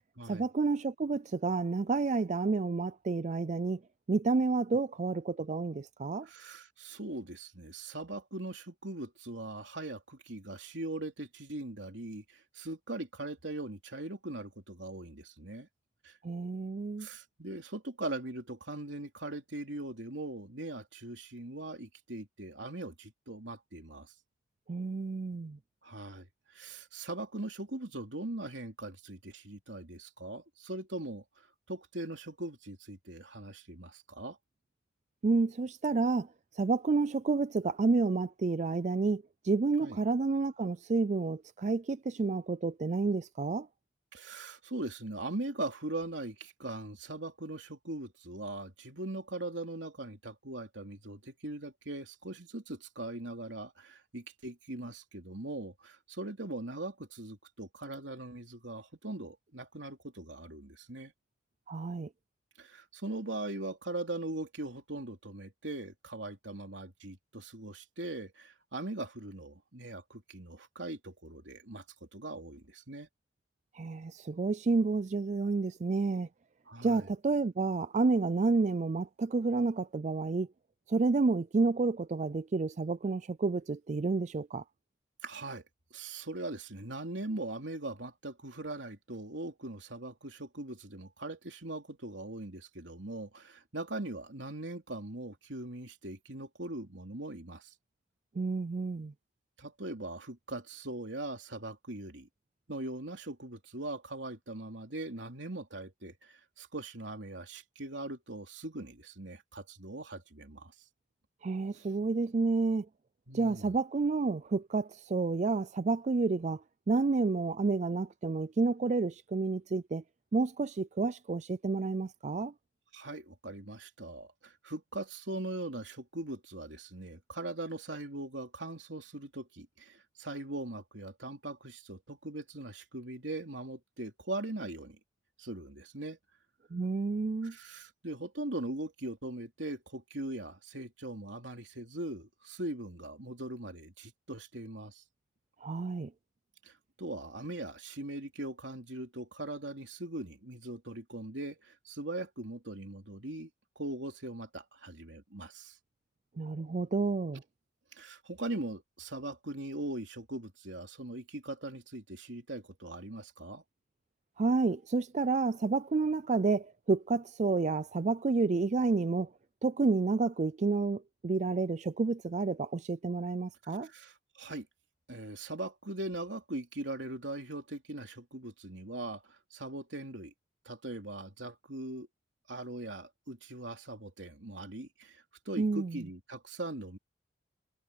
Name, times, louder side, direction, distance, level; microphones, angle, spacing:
voice 1, 0.2-3.8 4.1-6.3 16.2-17.1 24.7-25.6 35.2-43.7 61.7-62.1 73.7-76.3 76.8-80.5 80.9-84.6 98.4-99.1 111.4-112.9 113.3-120.0 120.3-122.5 136.7-137.5 145.6-146.1 156.4-157.4 164.4-169.3 169.6-173.9 185.6-186.1, right 3 dB, 40° right, 0.4 m, -30 dB
voice 2, 6.2-15.7 16.0-16.2 17.0-24.1 25.8-26.3 26.5-34.4 39.8-40.0 44.1-61.1 62.6-71.8 72.1-73.1 76.7-77.1 85.2-85.6 85.9-97.7 99.6-102.3 102.7-110.7 113.3-113.7 122.9-135.0 135.4-136.2 137.4-145.0 146.6-146.7 147.0-153.5 153.7-155.8 157.9-163.6 173.6-174.7 175.1-180.3 180.6-182.1 182.5-187.0, right 2 dB, 80° right, 3.2 m, -40 dB
head